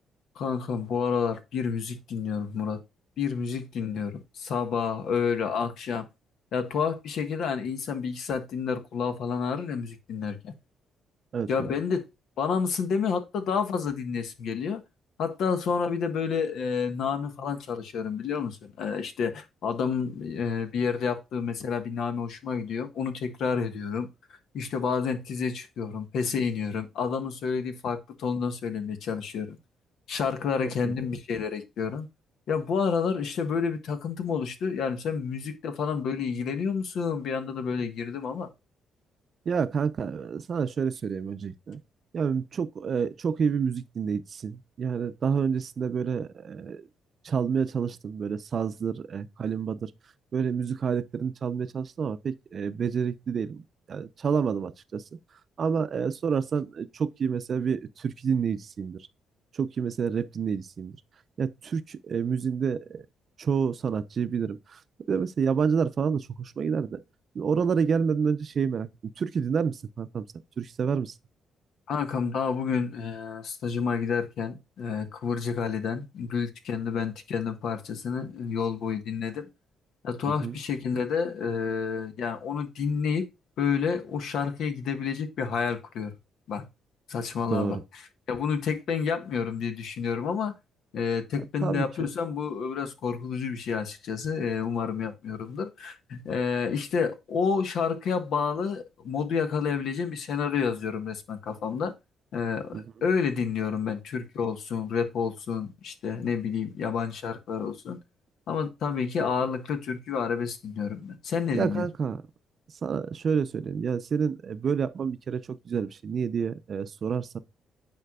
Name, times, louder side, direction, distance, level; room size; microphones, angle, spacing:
voice 1, 0.3-2.8 3.2-6.1 6.5-10.5 11.5-12.0 12.4-14.8 15.2-24.1 24.5-29.6 30.1-32.1 32.5-38.5 71.9-79.5 80.0-83.3 83.6-86.1 86.5-86.7 87.1-88.0 88.3-90.5 90.9-101.9 102.3-108.0 108.5-111.9, left 6 dB, 70° left, 1.3 m, -29 dB
voice 2, 11.3-11.7 30.8-31.0 39.5-41.8 42.1-46.9 47.2-49.9 50.3-55.0 55.6-59.0 59.5-61.0 61.4-63.1 63.4-64.8 65.1-67.0 67.3-70.2 70.6-71.1 80.4-80.5 87.5-87.8 91.6-91.9 102.7-102.8 111.5-112.2 112.8-117.4, right 6 dB, 50° right, 0.6 m, -28 dB
9.1 x 4.4 x 2.4 m
cardioid pair, 90°, 0 cm